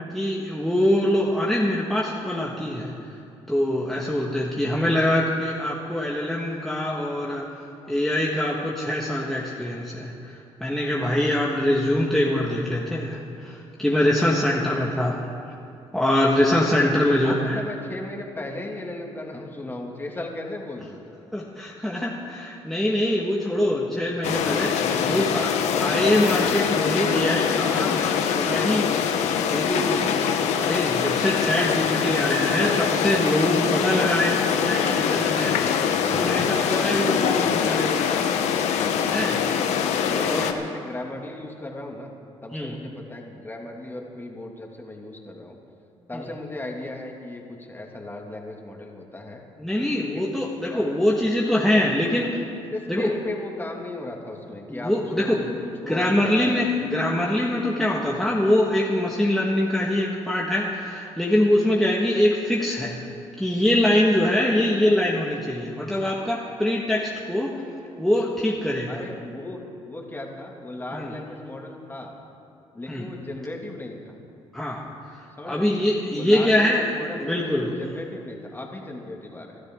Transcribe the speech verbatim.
कि वो लोग अरे मेरे पास कॉल आती है, तो ऐसे बोलते हैं कि हमें लगा कि आपको एल एल एम का और ए आई का आपको छः साल का एक्सपीरियंस है। मैंने कहा भाई आप रिज्यूम तो एक बार देख लेते हैं कि मैं रिसर्च सेंटर में था, और रिसर्च सेंटर में जो है छः महीने पहले ही एल एल एम का नाम सुना हूँ, छः साल कैसे बोल नहीं नहीं वो छोड़ो, छः महीने पहले वो आए मार्केट में ए आई का जब से चैट जी पी टी आया है तब से लोगों को पता लगा रहे हैं ग्रामरली यूज़ कर रहा हूँ ना, तब से मुझे पता है ग्रामरली और क्विल बोर्ड जब से मैं यूज़ कर रहा हूँ तब से मुझे आइडिया है कि ये कुछ ऐसा लार्ज लैंग्वेज मॉडल होता है। नहीं नहीं वो तो देखो वो चीज़ें तो हैं, लेकिन देखो पे वो काम नहीं हो रहा था उसमें कि वो देखो ग्रामरली में ग्रामरली में तो क्या होता था, वो एक मशीन लर्निंग का ही एक पार्ट है, लेकिन उसमें क्या है कि एक फिक्स है कि ये लाइन जो है ये ये लाइन होनी चाहिए, मतलब आपका प्री टेक्स्ट को वो ठीक करेगा। वो वो क्या था, वो लार्ज लैंग्वेज मॉडल था लेकिन वो जनरेटिव नहीं था। हाँ अभी ये ये क्या है, बिल्कुल जनरेटिव नहीं था, अभी जनरेटिव आ रहा है।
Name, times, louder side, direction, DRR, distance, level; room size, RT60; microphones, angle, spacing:
voice 1, 0.1-2.9 3.5-7.5 7.9-15.2 15.9-17.6 21.3-28.9 29.5-30.2 30.6-38.0 39.1-39.4 40.3-40.4 42.5-42.7 49.6-52.4 52.9-53.1 54.7-55.5 55.9-63.0 63.4-67.5 68.0-69.0 70.9-71.1 72.9-73.1 74.5-74.9 75.4-76.9 77.2-77.7, left 1 dB, 5° left, -4 dB, 1.7 m, -23 dB
voice 2, 17.2-21.0 23.0-23.2 40.1-42.1 42.4-45.6 46.1-49.4 50.0-50.3 50.7-50.9 52.2-55.3 55.6-56.6 68.9-72.1 72.7-74.2 75.4-75.7 76.2-79.6, left 2 dB, 20° left, 0 dB, 2.4 m, -36 dB
sound 1, 24.2-40.5, left 7 dB, 85° left, 1.1 m, -23 dB
25.0 x 13.0 x 3.8 m, 2.8 s
cardioid pair, 85°, 11 cm